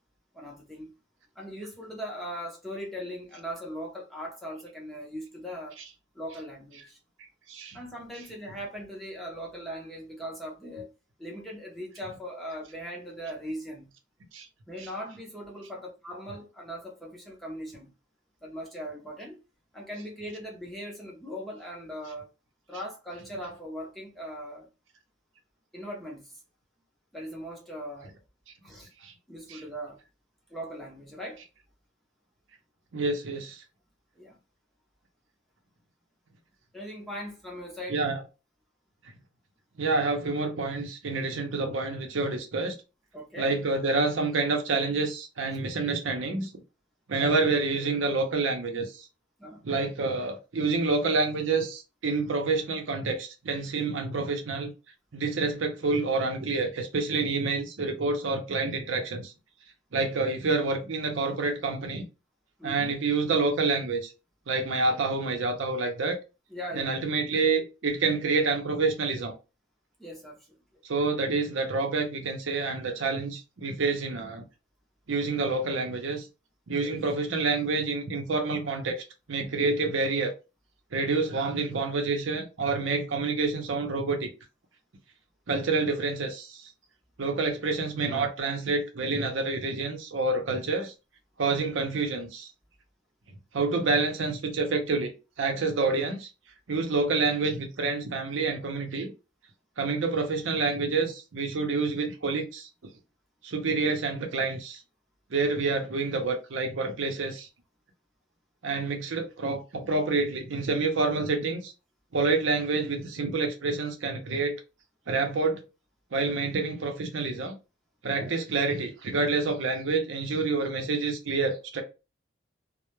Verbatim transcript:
one of the thing, and useful to the uh, storytelling, and also local arts also can uh, use to the local language. And sometimes it happen to the uh, local language because of the limited reach of uh, behind to the region may not be suitable for the formal and also professional communication. That must have important and can be created the behaviors in global and uh, cross culture of working uh, environments. That is the most uh, useful to the local language, right? Yes, yes. Yeah. Anything points from your side? Yeah, yeah, I have few more points in addition to the point which you have discussed. Okay. Like uh, there are some kind of challenges and misunderstandings whenever we are using the local languages. Uh, Like uh, using local languages in professional context can seem unprofessional, disrespectful, or unclear, especially in emails, reports, or client interactions. Like uh, if you are working in the corporate company and mhm. if you use the local language, like my aata hu, my jata hu, like that, Yeah, then yeah. ultimately it can create unprofessionalism. Yes, absolutely. So that is the drawback we can say, and the challenge we face in uh, using the local languages. Using Yes. professional language in informal context may create a barrier, reduce warmth in conversation, or make communication sound robotic. Cultural differences. Local expressions may not translate well in other regions or cultures, causing confusions. How to balance and switch effectively. Access the audience. Use local language with friends, family, and community. Coming to professional languages, we should use with colleagues, superiors, and the clients where we are doing the work, like workplaces, and mixed pro- appropriately. In semi formal settings, polite language with simple expressions can create rapport while maintaining professionalism. Practice clarity, regardless of language. Ensure your message is clear,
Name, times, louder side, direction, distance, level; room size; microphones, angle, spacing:
voice 1, 0.3-0.9 1.4-5.8 6.1-7.0 7.7-10.9 11.2-13.9 14.7-17.9 18.4-19.4 19.7-22.3 22.7-24.7 25.7-26.4 27.1-28.1 28.6-28.9 29.3-30.0 30.5-31.4 34.2-34.4 36.7-38.0 43.1-43.5 49.4-49.6 62.6-63.0 66.5-66.9 70.0-70.8 76.8-77.0 118.1-118.3, equal, ahead, 0.5 m, -39 dB
voice 2, 32.9-33.6 37.9-38.2 39.8-42.7 43.4-46.5 47.1-49.1 49.6-54.7 55.1-59.3 59.9-62.0 62.6-64.1 64.5-66.2 66.7-69.3 70.8-74.4 75.1-76.3 76.7-80.3 80.9-84.3 85.5-86.7 87.2-90.9 91.4-92.5 93.5-96.3 96.7-99.1 99.8-102.7 103.4-104.8 105.3-107.5 108.6-111.7 112.1-114.6 115.1-115.6 116.1-117.6 118.0-121.8, right 3 dB, 80° right, 0.6 m, -28 dB
2.2 x 2.0 x 2.9 m
head